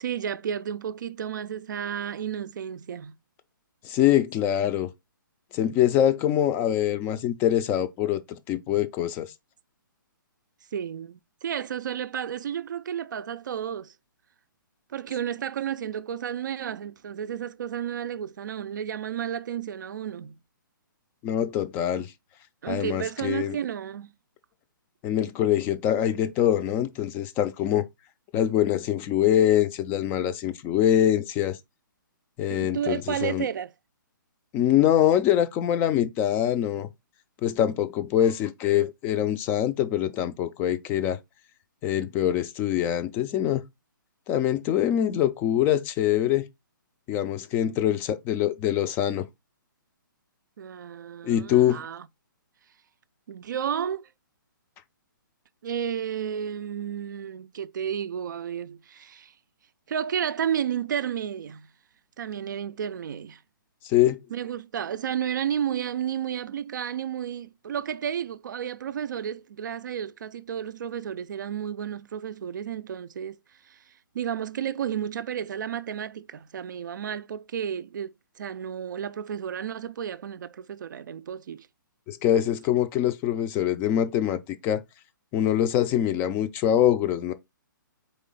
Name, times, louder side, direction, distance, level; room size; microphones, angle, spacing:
voice 1, 0.0-3.1 10.7-13.9 14.9-20.4 22.6-24.1 32.5-33.7 50.6-52.1 53.3-54.1 55.6-59.3 59.9-61.7 62.2-63.4 64.3-73.4 73.6-73.8 74.1-81.7, right 9 dB, 65° right, 0.4 m, -32 dB
voice 2, 3.8-4.9 5.5-9.3 21.2-22.1 22.7-23.6 25.0-27.9 28.3-31.6 32.4-33.5 34.5-36.9 37.4-41.2 41.8-43.6 44.3-46.5 47.1-49.3 51.2-51.8 63.8-64.2 82.1-84.8 85.3-87.3, left 11 dB, 15° left, 0.3 m, -24 dB
4.0 x 3.3 x 3.8 m
hypercardioid pair, 145°, 11 cm